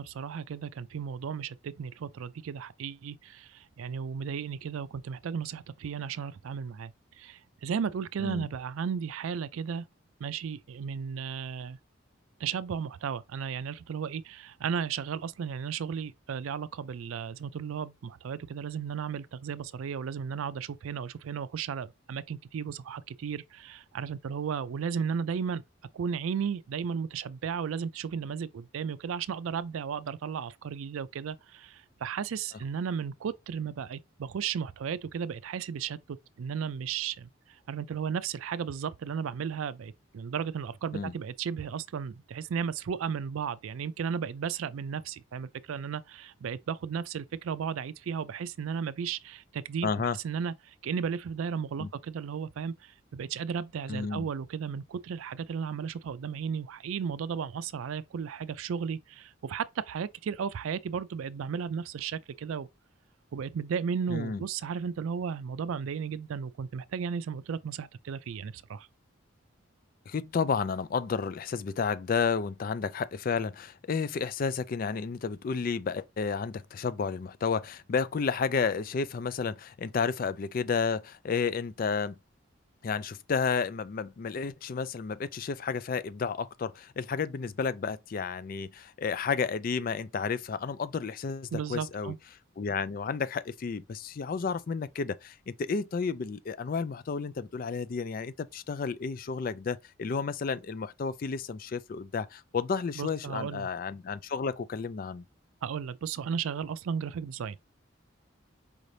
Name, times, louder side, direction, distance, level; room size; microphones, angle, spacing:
voice 1, 0.0-9.8 10.2-11.8 12.4-25.6 25.9-37.3 37.7-49.9 50.2-62.7 63.3-68.9 91.5-92.2 103.0-103.7 105.6-107.7, right 7 dB, 85° right, 0.4 m, -34 dB
voice 2, 49.8-50.2 51.8-51.9 53.9-54.3 64.1-64.4 70.1-82.2 82.8-92.1 92.6-105.3, left 5 dB, 45° left, 0.3 m, -31 dB
4.9 x 3.3 x 2.6 m
head